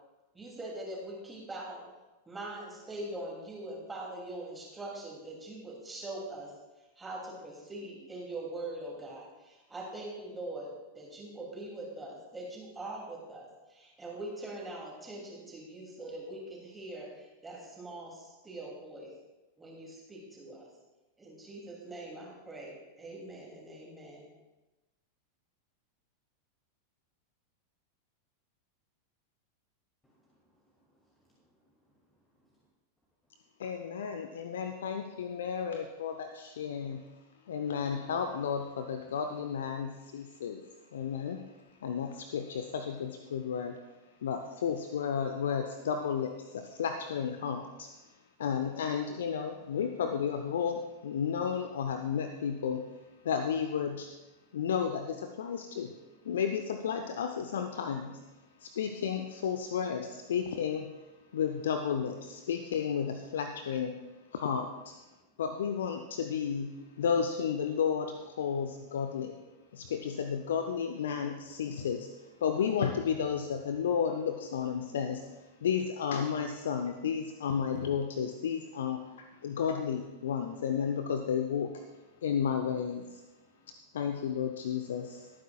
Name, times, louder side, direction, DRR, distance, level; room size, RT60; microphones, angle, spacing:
voice 1, 0.3-1.8 2.3-6.5 7.0-10.7 10.9-19.1 19.6-20.7 21.2-24.3, right 2 dB, 10° right, -3 dB, 2.7 m, -42 dB
voice 2, 30.0-31.5 31.8-31.9 32.4-32.6 83.4-83.7, equal, 10° left, -5 dB, 2.4 m, -71 dB
voice 3, 33.6-37.1 37.5-40.6 40.9-43.8 44.2-48.1 48.4-52.9 53.2-54.1 54.5-56.0 56.2-58.2 58.6-61.0 61.3-63.9 64.3-64.9 65.4-69.4 69.7-81.8 82.2-83.2 83.7-85.3, left 7 dB, 60° left, 6 dB, 0.6 m, -33 dB
18.5 x 9.4 x 2.4 m, 1.1 s
figure-of-eight pair, 90°, 0 cm